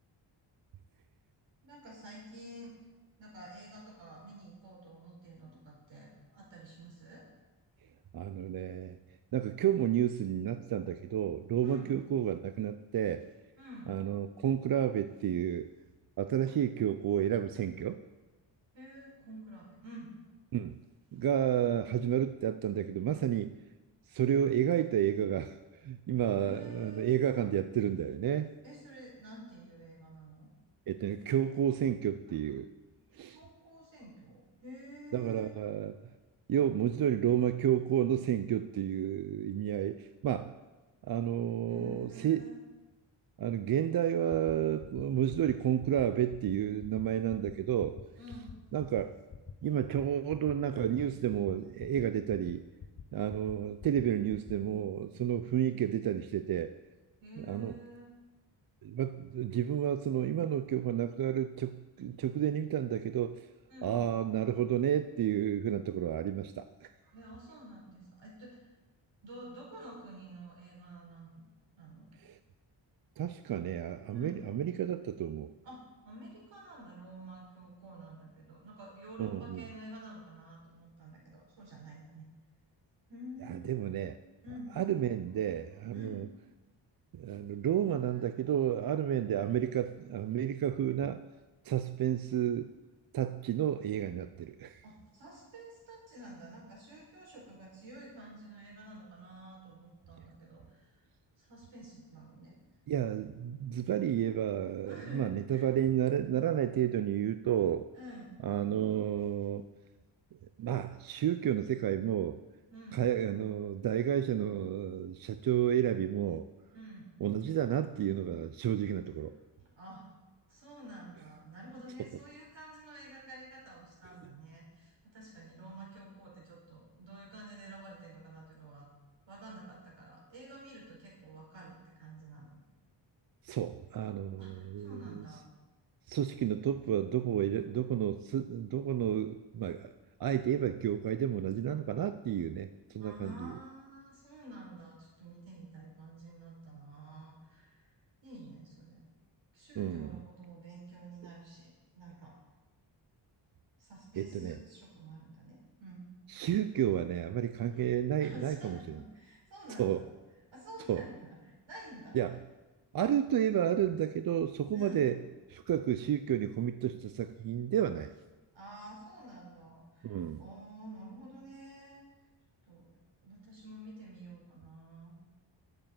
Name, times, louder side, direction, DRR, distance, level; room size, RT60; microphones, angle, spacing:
voice 1, 1.6-2.7 3.2-7.2 11.6-11.9 13.6-13.9 18.7-20.1 26.3-27.2 28.6-30.5 33.2-35.5 41.7-42.6 48.2-48.6 57.2-58.1 63.7-64.0 67.1-68.7 69.2-71.4 71.8-72.1 74.1-74.4 75.6-82.2 83.1-84.1 84.4-84.7 85.9-86.2 94.8-101.0 101.4-102.5 104.8-105.7 107.9-108.4 112.7-113.1 116.7-117.2 119.8-120.0 120.5-128.9 129.3-132.6 134.4-135.4 143.0-147.9 148.2-149.0 149.5-152.4 153.8-156.0 157.7-157.9 158.2-160.0 160.5-162.2 164.7-165.1 168.5-172.0 172.7-172.9 173.2-175.1, right 1 dB, 70° right, -3 dB, 4.7 m, -50 dB
voice 2, 8.1-9.0 9.3-13.2 13.9-15.7 16.2-18.0 20.5-20.8 21.1-23.5 24.1-28.5 30.9-32.7 33.1-33.4 35.1-36.0 36.5-40.5 41.0-42.5 43.4-47.9 48.7-49.1 49.6-52.6 53.1-56.7 57.4-57.7 58.8-63.5 63.8-66.9 73.2-75.5 79.2-79.6 83.5-84.1 84.8-86.3 87.1-91.2 91.6-92.7 93.1-94.8 102.9-107.9 108.4-109.7 110.6-112.4 112.9-116.5 117.2-119.3 133.4-135.2 136.1-139.9 140.2-143.6 149.8-150.1 154.2-154.6 156.3-159.0 159.8-160.0 160.9-161.0 162.1-162.4 162.9-165.2 165.5-168.1 170.0-170.4, right 10 dB, 50° right, 11 dB, 0.5 m, -31 dB
sound 1, 44.3-44.5 44.8-45.0 45.3-45.5 45.8-46.0 46.3-46.5 46.8-47.0 47.3-47.5 47.8-48.0 48.3-48.5 48.8-49.0 49.3-49.5 49.8-50.0 50.3-50.5 50.8-51.0 51.3-51.5 51.8-52.0 52.3-52.5 52.8-53.0 53.3-53.5 53.8-54.0 54.3-54.5, left 7 dB, 40° left, 0.9 m, -45 dB
8.8 x 8.0 x 7.6 m, 1.2 s
cardioid pair, 95°, 46 cm